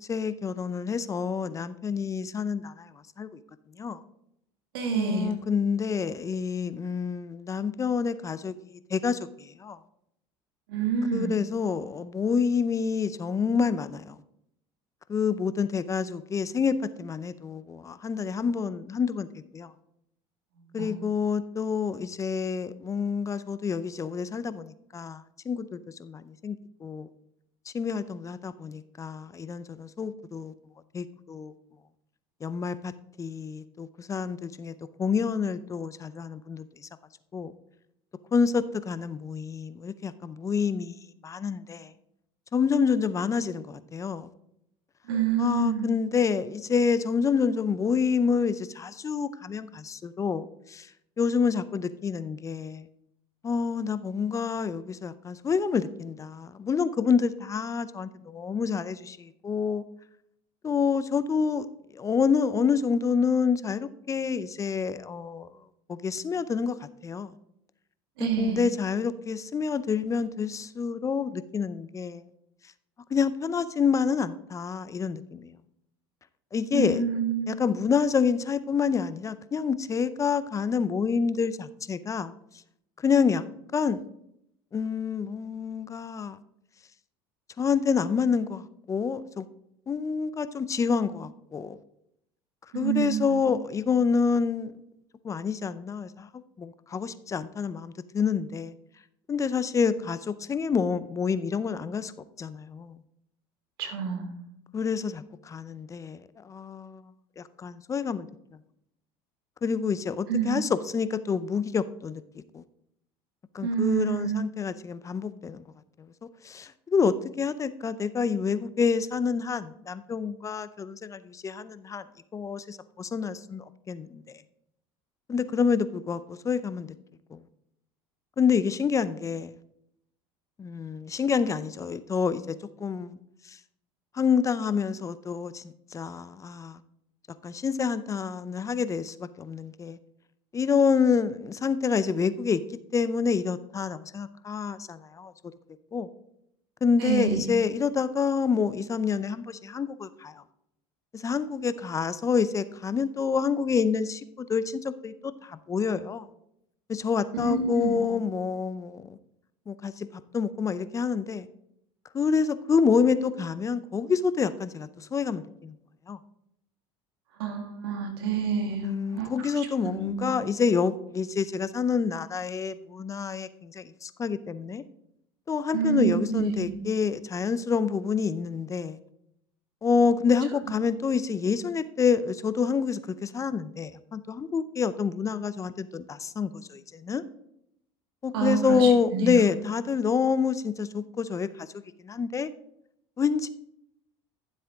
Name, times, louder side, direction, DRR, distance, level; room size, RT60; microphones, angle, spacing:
voice 1, 0.1-2.9 3.2-3.4 3.8-4.0 4.9-9.8 11.1-14.2 15.1-19.3 19.5-19.7 20.7-27.1 27.7-30.5 30.9-31.5 32.4-32.9 33.2-34.7 35.0-36.7 37.3-37.5 38.3-41.9 42.5-44.3 45.4-50.9 51.2-52.9 53.4-59.8 60.6-61.7 61.9-65.5 65.9-67.3 68.2-72.2 73.1-75.5 76.5-77.0 77.5-82.3 83.0-83.5 83.7-84.0 84.7-86.4 87.6-89.5 89.9-91.8 92.7-94.7 95.2-96.3 96.6-98.7 99.3-102.1 102.4-103.0 104.7-108.3 109.6-112.2 112.5-112.6 113.5-115.6 116.0-116.1 116.4-122.0 122.3-124.2 125.3-126.9 127.3-127.4 128.4-129.6 130.6-133.2 133.4-133.6 134.1-136.8 137.4-140.0 140.5-142.6 142.9-145.3 145.9-146.1 146.8-150.4 151.1-156.3 156.9-159.2 159.7-160.1 160.3-161.5 162.1-165.7 166.1-166.2 168.8-174.8 175.5-179.0 179.8-187.2 188.2-191.7 192.0-192.5 193.2-193.5, left 6 dB, 25° left, 14 dB, 0.5 m, -28 dB
voice 2, 4.7-5.3 10.7-11.3 20.8-21.1 45.1-45.9 68.2-68.7 76.7-77.6 92.7-93.5 103.8-104.4 110.3-110.7 113.6-114.5 147.0-147.4 157.3-158.0 167.4-170.3 175.7-176.7 188.3-189.4, right 6 dB, 85° right, 5 dB, 1.7 m, -28 dB
12.5 x 7.6 x 3.5 m, 0.78 s
supercardioid pair, 100°, 12 cm